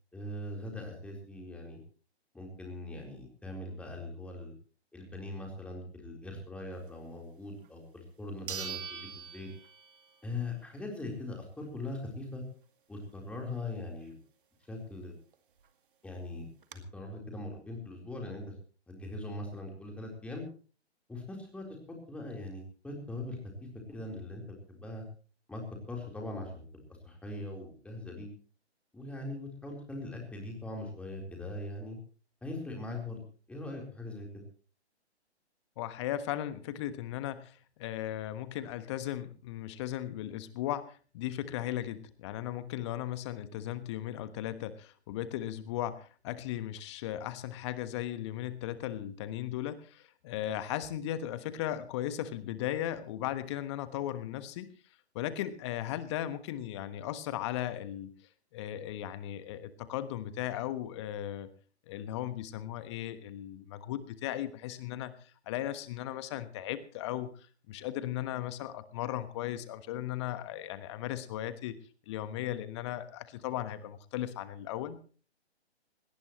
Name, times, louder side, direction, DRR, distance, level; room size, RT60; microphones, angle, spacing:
voice 1, 0.1-1.8 2.3-4.5 4.9-9.5 10.2-12.4 12.9-14.2 14.7-15.1 16.0-16.5 16.7-18.6 18.9-20.4 21.1-21.6 22.1-23.4 23.9-25.0 25.5-25.6 25.9-26.6 27.0-28.3 28.9-32.0 32.4-33.2 33.5-34.4, left 2 dB, 5° left, 0 dB, 4.0 m, -41 dB
sound 1, 7.6-7.7 8.5-10.2 10.6-10.7 15.3-15.4 15.6-15.7 16.3-16.8, right 7 dB, 50° right, 2.2 m, -42 dB
voice 2, 35.8-54.7 55.1-58.1 58.5-61.5 61.9-65.2 65.5-67.3 67.7-71.8 72.1-75.0, left 12 dB, 25° left, 13 dB, 1.2 m, -37 dB
20.5 x 18.5 x 3.1 m, 0.40 s
figure-of-eight pair, 135°, 34 cm